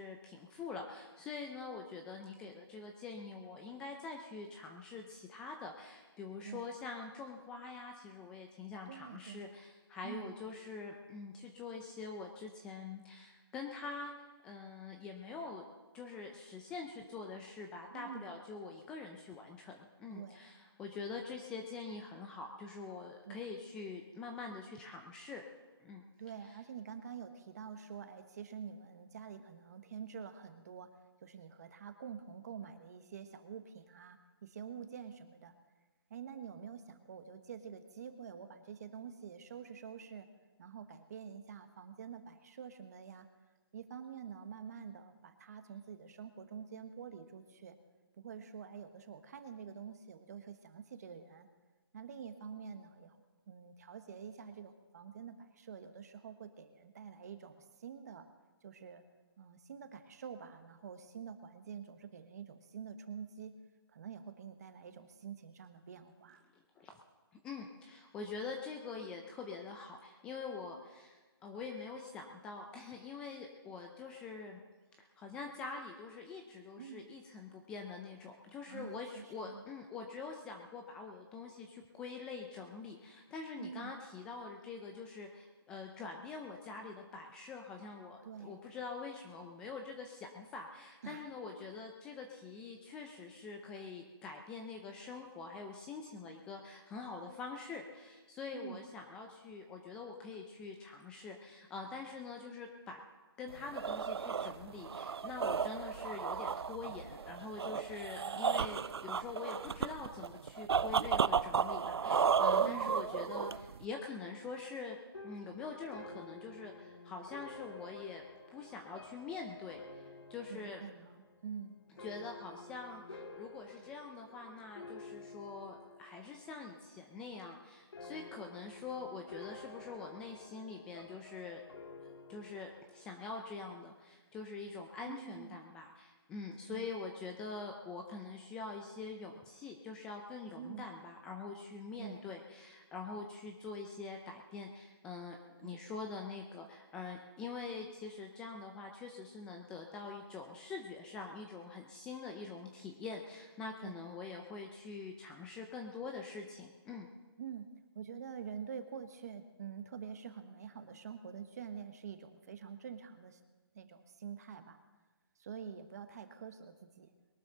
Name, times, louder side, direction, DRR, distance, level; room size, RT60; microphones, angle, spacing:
voice 1, 0.0-14.1 14.4-15.6 15.9-25.4 25.8-26.0 66.5-67.0 67.3-74.6 75.0-103.0 103.4-115.0 115.2-118.2 118.5-120.8 122.0-131.6 132.0-157.1, left 4 dB, 5° left, 3 dB, 0.4 m, -45 dB
voice 2, 6.4-6.7 8.9-9.5 10.0-10.3 17.9-18.3 20.1-20.5 23.3-23.5 26.2-30.9 31.2-35.5 36.1-40.3 40.6-43.3 43.7-47.8 48.2-51.5 51.9-53.2 53.5-58.3 58.6-59.0 59.4-63.6 63.9-66.4 76.8-77.1 78.7-79.6 83.6-83.9 88.2-88.6 91.0-91.3 98.5-98.8 108.2-108.6 112.6-113.0 120.5-121.8 135.1-135.6 136.7-136.9 140.5-140.8 142.0-142.3 145.6-145.8 153.8-154.0 157.4-157.7 157.9-163.4 163.7-164.8 165.4-167.1, right 7 dB, 40° right, 8 dB, 1.2 m, -47 dB
sound 1, 103.5-113.8, right 6 dB, 85° right, 0.5 m, -33 dB
sound 2, 115.1-126.6 126.9-127.5 127.9-133.3, left 3 dB, 85° left, 1.9 m, -52 dB
22.0 x 12.0 x 3.9 m, 1.3 s
hypercardioid pair, 165°, 13 cm